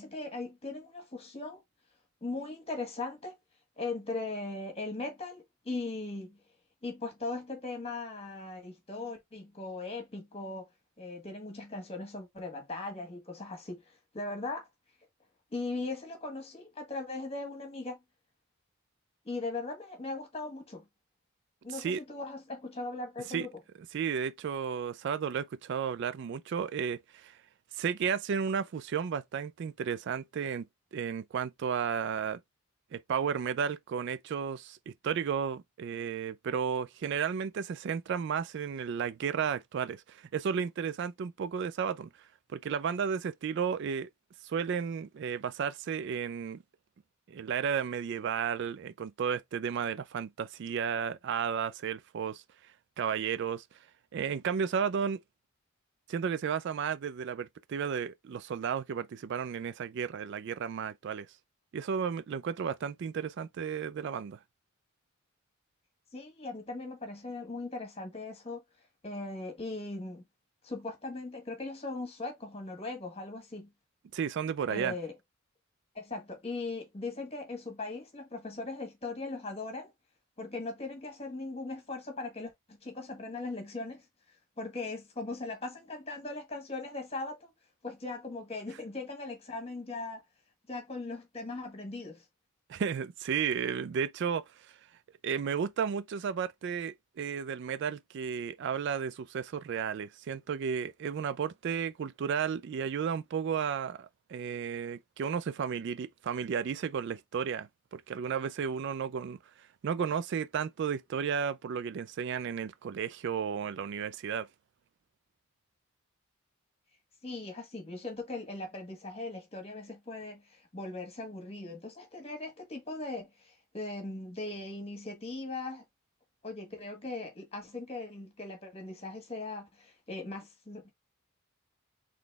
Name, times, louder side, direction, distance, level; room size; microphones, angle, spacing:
voice 1, 0.0-1.6 2.2-3.3 3.8-6.4 6.8-10.7 11.0-14.7 15.5-18.0 19.2-20.9 21.6-23.5 66.1-68.6 69.0-70.2 70.6-73.7 74.7-75.1 75.9-79.9 80.4-84.0 84.6-87.5 87.8-90.2 90.7-92.2 117.2-125.8 126.4-130.9, left 3 dB, 30° left, 1.6 m, -39 dB
voice 2, 21.7-22.0 23.3-23.5 23.9-27.4 27.7-30.7 30.9-32.4 32.9-42.1 42.5-44.1 44.4-46.6 47.3-52.4 53.0-53.6 54.1-55.2 56.1-61.3 61.7-64.4 74.1-74.9 92.7-94.8 95.2-109.4 109.8-114.5, right 7 dB, 55° right, 0.3 m, -33 dB
4.0 x 3.1 x 3.3 m
head